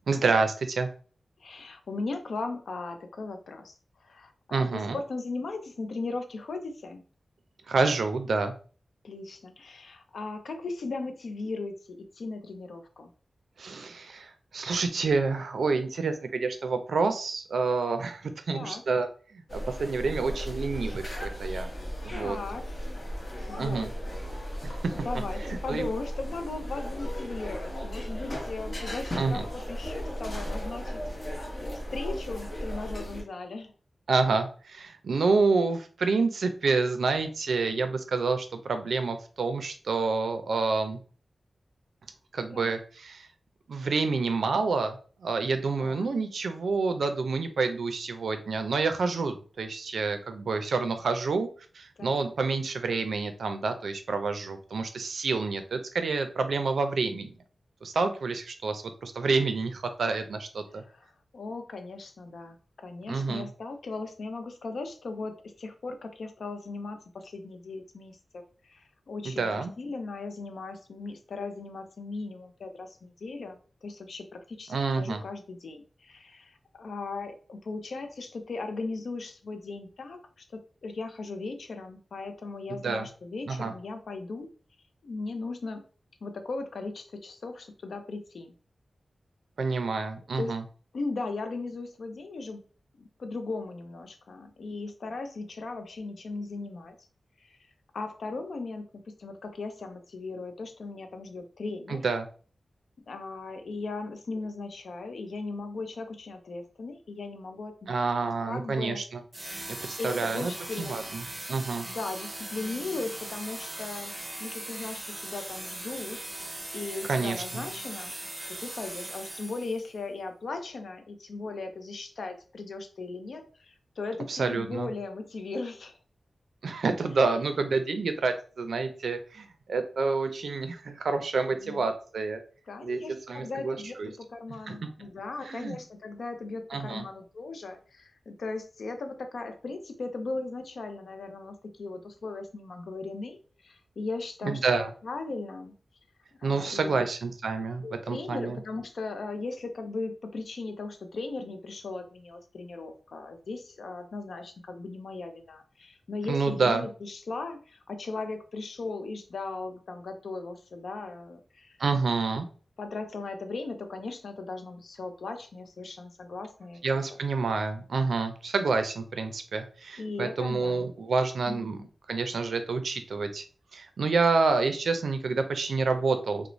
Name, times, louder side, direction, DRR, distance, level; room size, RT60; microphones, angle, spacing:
voice 1, 0.1-0.9 4.5-5.0 7.7-8.5 13.6-21.7 22.0-22.4 23.6-23.9 24.6-25.1 25.5-25.9 29.1-29.5 34.1-41.0 42.3-43.3 43.7-51.5 51.7-57.3 57.8-60.8 63.1-63.5 69.3-69.7 74.7-75.2 82.7-83.1 83.5-83.7 89.6-90.6 101.9-102.3 107.9-109.2 109.7-110.5 110.8-111.9 117.1-117.6 124.3-124.9 126.6-132.4 132.8-134.1 134.5-134.9 135.4-135.8 136.7-137.1 144.4-144.9 146.4-148.6 156.3-156.9 161.8-162.5 166.8-171.8 172.1-173.4 173.7-176.5, right 4 dB, 85° right, 8 dB, 0.4 m, -28 dB
voice 2, 1.4-3.7 4.0-7.0 9.0-13.1 18.5-18.8 22.1-22.6 23.5-23.9 24.9-31.0 31.7-33.7 42.5-42.7 45.7-46.1 52.0-52.3 60.9-84.5 85.0-85.8 86.2-88.5 90.4-90.5 90.9-92.6 93.0-97.0 97.4-97.6 97.9-102.0 103.1-107.9 108.4-109.0 110.0-111.1 111.8-114.1 114.4-116.2 116.7-118.1 118.5-126.0 131.6-131.8 132.7-144.6 145.0-145.7 146.4-147.1 147.8-161.8 162.8-166.9 170.0-170.9 171.5-171.9, left 3 dB, 80° left, 7 dB, 0.4 m, -37 dB
sound 1, 19.5-33.2, equal, 45° left, 0.8 m, -36 dB
sound 2, 109.3-119.9, right 1 dB, 25° right, 0.5 m, -39 dB
2.5 x 2.0 x 3.0 m, 0.39 s
wide cardioid pair, 80°, 0 cm